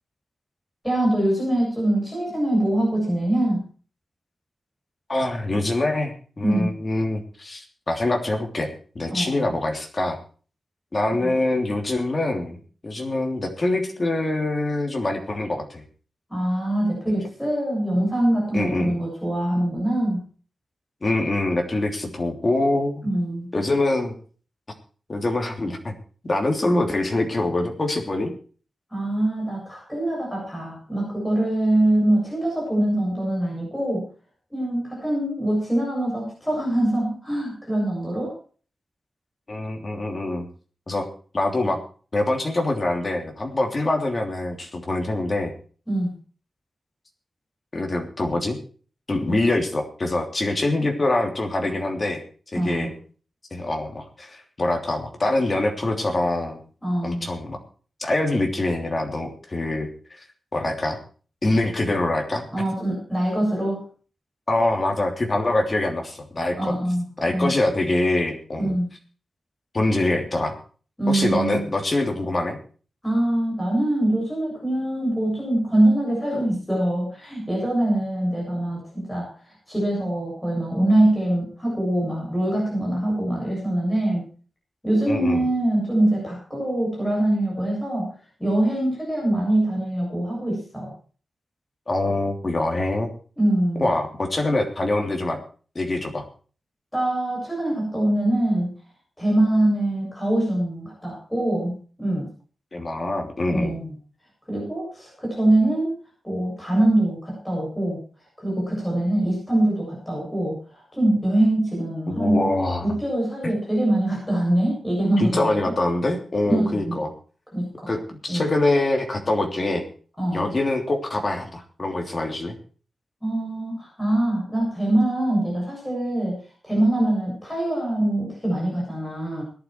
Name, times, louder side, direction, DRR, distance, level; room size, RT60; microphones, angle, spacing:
voice 1, 0.8-3.6 6.4-6.7 9.1-9.5 11.2-11.3 16.3-20.2 23.0-23.5 28.9-34.1 34.5-38.3 45.9-46.1 52.5-52.9 56.8-57.3 62.5-63.8 66.6-67.5 68.6-68.9 71.0-71.6 73.0-79.3 79.7-84.3 84.8-88.1 88.4-90.9 93.4-93.9 96.9-98.7 99.2-102.3 103.5-103.9 104.5-105.9 106.2-108.0 108.4-112.4 112.8-115.7 116.5-117.0 117.5-117.9 118.3-118.5 120.2-120.5 123.2-126.4 126.6-129.4, right 1 dB, 5° left, -3 dB, 7.6 m, -23 dB
voice 2, 5.1-10.2 10.9-12.6 12.8-15.8 18.5-18.9 21.0-23.0 23.5-24.1 25.1-25.9 26.2-28.3 39.5-40.5 40.9-41.1 41.3-41.8 42.1-45.5 47.7-48.6 49.1-52.2 52.5-52.9 53.5-56.6 57.0-57.6 58.0-60.2 60.5-61.0 61.4-62.5 64.5-66.7 67.2-68.8 69.7-70.6 71.1-72.6 85.1-85.5 91.9-93.1 93.8-95.4 95.7-96.2 102.7-103.8 112.1-112.9 115.2-117.1 117.9-119.9 120.3-122.6, left 2 dB, 30° left, 3 dB, 3.1 m, -24 dB
17.5 x 11.5 x 4.6 m, 0.41 s
wide cardioid pair, 165°, 0 cm